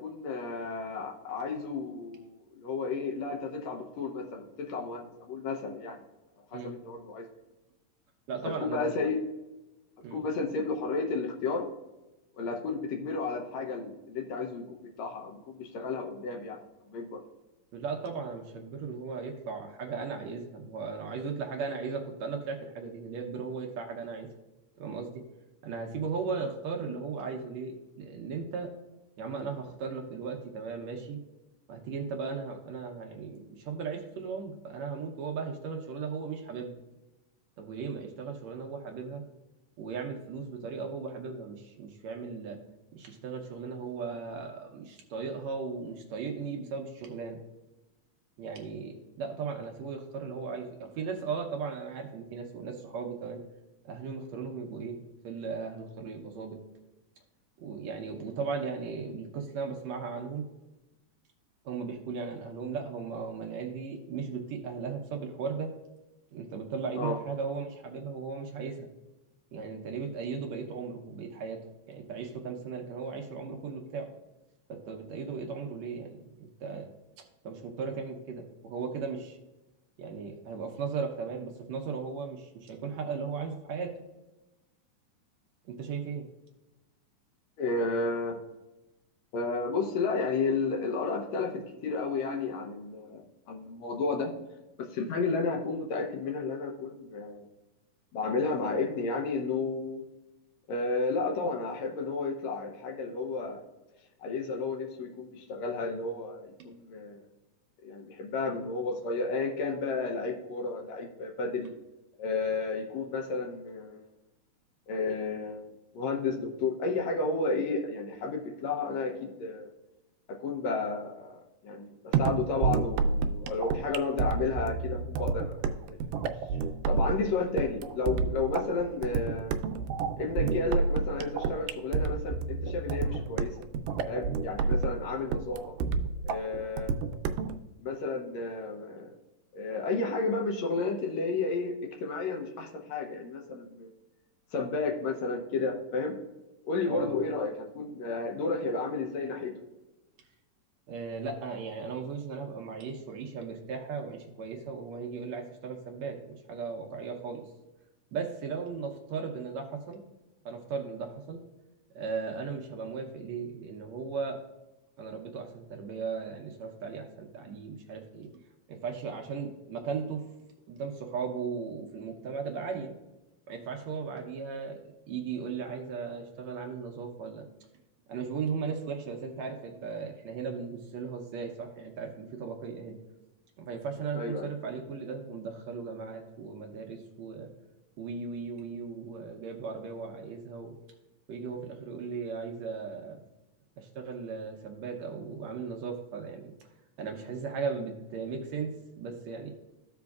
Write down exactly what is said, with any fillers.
يكون آه، عايزه اللي هو ايه، لا انت هتطلع دكتور مثلا، تطلع مهندس، اقول مثلا يعني على حسب انت برضه عايز. لا طبعا هتكون بقى سايب، هتكون مثلا سايب له حريه الاختيار، ولا هتكون بتجبره على الحاجه اللي انت عايزه يكون بيطلعها او يكون بيشتغلها قدام يعني لما يكبر؟ لا طبعا انا مش هجبره ان هو يطلع حاجه انا عايزها. هو لو عايز يطلع حاجه انا عايزها كنت انا طلعت الحاجه دي، اللي يجبره هو يطلع حاجه انا عايزها. فاهم قصدي؟ انا هسيبه هو يختار اللي هو عايزه. ليه؟ لان انت يا عم انا هختار لك دلوقتي تمام ماشي، وهتيجي انت بقى انا ه- انا ه- يعني مش هفضل اعيش طول العمر، فانا هموت وهو بقى هيشتغل الشغل ده هو مش حاببها. طب وليه ما يشتغل شغلانه هو حاببها ويعمل فلوس بطريقه هو حاببها، مش مش يعمل مش يشتغل شغلانه هو مش طايقها ومش طايقني بسبب الشغلانه. يعني لا طبعا انا هسيبه يختار اللي هو عايزه. يعني في ناس اه طبعا انا عارف ان في ناس وناس صحابي كمان اهلهم يختاروا لهم يبقوا ايه، في ال- اهلهم يختاروا يبقوا ظابط. ويعني وطبعا يعني القصه اللي انا بسمعها عنهم، هم بيحكوا لي يعني عن اهلهم، لا هم هم العيال دي مش بتطيق اهلها بسبب الحوار ده. انت بتطلع ابنك اه حاجه هو مش حاببها وهو مش عايزها، يعني انت ليه بتأيده بقية عمره وبقية حياته؟ يعني انت عايش له كام سنة لكن هو عايش العمر كله بتاعه، فانت بتأيده بقية عمره ليه؟ يعني انت انت مش مضطر تعمل كده، وهو كده مش يعني هيبقى في نظرك تمام، بس في نظره هو مش مش هيكون حقق اللي هو عايزه في حياته. انت شايف ايه؟ آه، آه، بص، لا يعني ال- الآراء اختلفت كتير قوي يعني عن ال- عن الموضوع ده. بس الحاجة اللي أنا هكون متأكد منها، اللي أنا هكون آه، بعملها مع ابني، يعني إنه آه لا طبعا هحب إن هو يطلع الحاجة اللي هو عايزها، اللي هو نفسه يكون بيشتغلها، اللي هو يكون آه، يعني بيحبها من هو صغير، أيا كان بقى لعيب كورة، لعيب بادل، آه يكون مثلا آه، مهندس، دكتور، أي حاجة هو إيه يعني حابب يطلعها. أنا أكيد اكون ب... يعني بساعده طبعا، و- ولو في حاجه انا اقدر اعملها اكيد اكون بقدر اعملها. طب عندي سؤال تاني، لو لو مثلا آه، ابنك جه قال لك مثلا عايز اشتغل شغلانه مثلا انت شايف ان هي مش كويسه، فاهم؟ يعني مثلا عامل نظافه، آه، مثلا آه، آه، اي حاجه بقى من الشغلانات اللي هي ايه اجتماعيا مش احسن حاجه، يعني مثلا سباك مثلا كده، فاهم؟ قول لي برضو اه ايه رايك، هتكون آه، دورك هيبقى عامل ازاي ناحيته؟ آه، لا يعني انا ما اظنش ان انا هبقى معيش وعيشه مرتاحه وعيشه كويسه وهو هيجي يقول لي عايز اشتغل سباك، مش حاجه واقعيه خالص. بس لو نفترض ان ده حصل، هنفترض ان ده حصل، آه، انا مش هبقى موافق. ليه؟ لان هو انا ربيته احسن تربيه، يعني صرفت عليه احسن تعليم مش عارف ايه، ما ينفعش عشان مكانته في قدام صحابه وفي المجتمع تبقى عاليه، ما ينفعش هو بعديها يجي يقول لي عايز اشتغل عامل نظافه ولا. انا مش بقول ان هم ناس وحشه، بس انت عارف انت احنا هنا بنبص لها ازاي، صح؟ يعني انت عارف ان في طبقيه هنا. ما ينفعش انا اكون ايوه، صارف عليه كل ده ومدخله جامعات ومدارس و وي وي وي وجايب له عربيه وهو عايزها و... ويجي هو في الاخر يقول لي عايز اشتغل سباك او اعمل نظافه. يعني انا مش حاسسها حاجه بتميك سنس، بس يعني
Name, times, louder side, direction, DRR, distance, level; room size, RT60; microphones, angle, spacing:
voice 1, 0.0-6.0 6.5-7.3 8.4-9.2 10.1-11.7 12.4-16.6 16.9-17.2 67.0-67.2 87.6-88.4 89.3-94.3 94.8-97.5 98.1-100.1 100.7-103.6 104.2-107.2 107.8-111.7 112.2-114.0 114.9-119.7 120.4-121.4 121.6-125.6 125.9-126.0 126.9-129.6 130.2-133.6 134.1-135.6 136.2-136.9 137.8-139.1 139.5-141.7 142.0-143.9 144.5-146.2 146.6-149.6 184.1-184.5, left 3 dB, 70° left, 2 dB, 1.8 m, -32 dB
voice 2, 8.3-8.9 10.0-10.2 17.7-24.3 24.8-25.2 25.6-28.7 29.2-31.2 31.7-36.7 37.6-39.2 39.8-42.6 42.9-47.4 48.4-53.4 53.9-55.0 55.2-56.6 57.6-60.5 61.7-65.7 66.3-68.9 69.5-71.6 71.9-74.1 74.7-76.9 77.4-79.4 80.0-83.9 85.7-86.3 146.9-147.2 150.9-157.4 158.1-160.0 160.5-161.4 162.0-164.4 165.0-168.3 168.7-170.2 170.7-172.9 173.5-177.5 178.1-183.0 183.6-187.5 188.0-190.7 191.3-193.2 193.8-196.5 197.0-198.7 199.0-199.5, right 5 dB, 70° right, 2 dB, 1.9 m, -37 dB
sound 1, 122.1-137.6, right 4 dB, 90° right, 2.1 m, -29 dB
14.5 x 5.1 x 2.3 m, 1.0 s
omnidirectional pair, 3.5 m